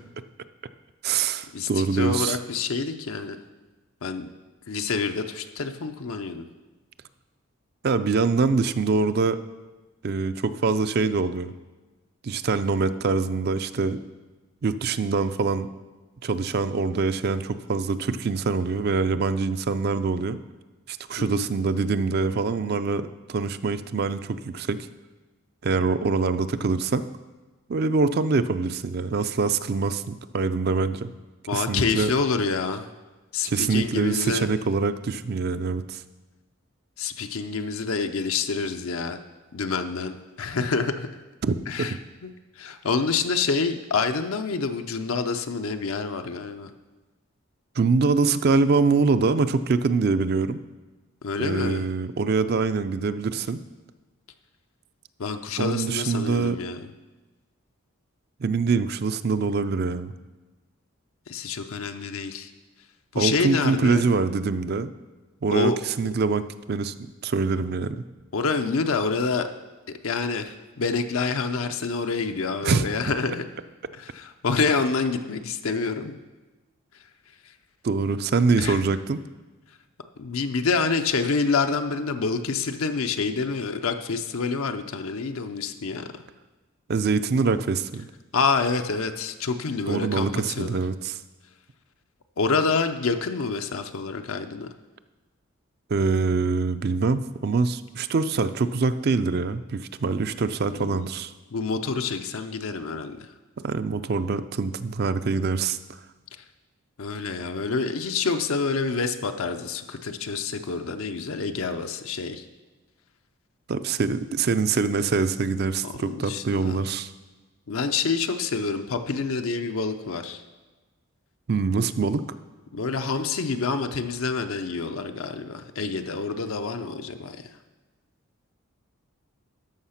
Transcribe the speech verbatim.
Biz Doğru tekrar diyorsun. olarak biz şeydik yani. Ben lise birde tuşlu telefon kullanıyordum. Ya bir yandan da şimdi orada e, çok fazla şey de oluyor. Dijital nomad tarzında işte yurt dışından falan çalışan, orada yaşayan çok fazla Türk insan oluyor veya yabancı insanlar da oluyor. İşte Hı hı. Kuşadası'nda, Didim'de falan onlarla tanışma ihtimalin çok yüksek. Eğer or- oralarda takılırsan. Öyle bir ortamda yapabilirsin yani. Asla sıkılmazsın Aydın'da bence. Aa, Kesinlikle, keyifli olur ya. kesinlikle bir Speaking'imizi de seçenek olarak düşün yani, evet. speaking'imizi de geliştiririz ya dümenden. Onun dışında şey Aydın'da mıydı bu Cunda Adası mı ne bir yer var galiba. Cunda Adası galiba Muğla'da ama çok yakın diye biliyorum. Öyle mi? Ee, oraya da aynen gidebilirsin. Ben Onun Kuşadası'nda dışında sanıyordum ya. emin değilim. Kuşadası'nda da olabilir yani. Neyse çok önemli değil. Bu şey Altınkum nerede? plajı var Didim'de. Oraya O kesinlikle bak, gitmeni s- söylerim yani. ora ünlü de orada yani Benekli Ayhan her sene oraya gidiyor abi oraya. Oraya ondan gitmek istemiyorum. Doğru. Sen neyi soracaktın? Bir, bir de hani çevre illerden birinde Balıkesir'de mi şeyde mi rock festivali var bir tane. Neydi onun ismi ya? Ha, Zeytinli Rock Festivali. Aa, evet evet, çok ünlü böyle Doğru, kamp Balıkesir'de, atıyorlar. evet. Orada yakın mı mesafe olarak Aydın'a? Ee, bilmem ama üç dört saat çok uzak değildir ya. Büyük ihtimalle üç dört saat falandır. Bu motoru çeksem giderim herhalde. Yani motorla tın tın harika gidersin. Öyle ya, böyle hiç yoksa böyle bir Vespa tarzı scooter çözsek orada ne güzel Ege havası şey. Tabii serin serin, serin ese ese gidersin. Çok Onun tatlı dışında yollar. ben şeyi çok seviyorum. Papilina diye bir balık var. Hmm, nasıl bir balık? Böyle hamsi gibi ama temizlemeden yiyorlar galiba. Ege'de. Orada da var mı acaba ya?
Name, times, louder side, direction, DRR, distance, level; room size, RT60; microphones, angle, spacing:
voice 1, 1.0-2.4 7.8-9.4 10.0-11.5 12.2-14.0 14.6-15.7 16.2-20.4 20.9-24.8 25.6-27.0 27.7-31.1 31.5-32.1 33.4-36.0 41.4-41.9 47.8-50.6 51.4-53.6 55.6-56.6 58.4-60.1 63.2-64.9 65.4-68.0 72.6-72.9 77.8-79.2 86.9-88.0 89.9-91.2 95.9-101.3 103.6-105.8 113.7-117.1 121.5-122.2, right 4 dB, 50° right, 12 dB, 0.4 m, -24 dB
voice 2, 1.5-3.4 4.0-4.3 4.7-6.4 21.2-21.5 31.5-32.9 33.3-34.5 37.0-39.2 39.5-41.1 41.7-41.9 42.2-42.3 42.6-46.7 51.2-51.9 55.2-56.9 61.3-62.5 63.1-64.1 65.5-65.8 68.3-69.5 69.9-73.5 74.0-76.1 77.5-77.6 78.6-78.8 80.2-86.1 88.3-90.8 92.4-94.7 100.7-101.1 101.5-103.3 107.0-112.4 115.8-116.8 117.7-120.4 122.7-127.4, left 4 dB, 80° left, 7 dB, 0.6 m, -27 dB
13.0 x 5.6 x 5.7 m, 1.2 s
head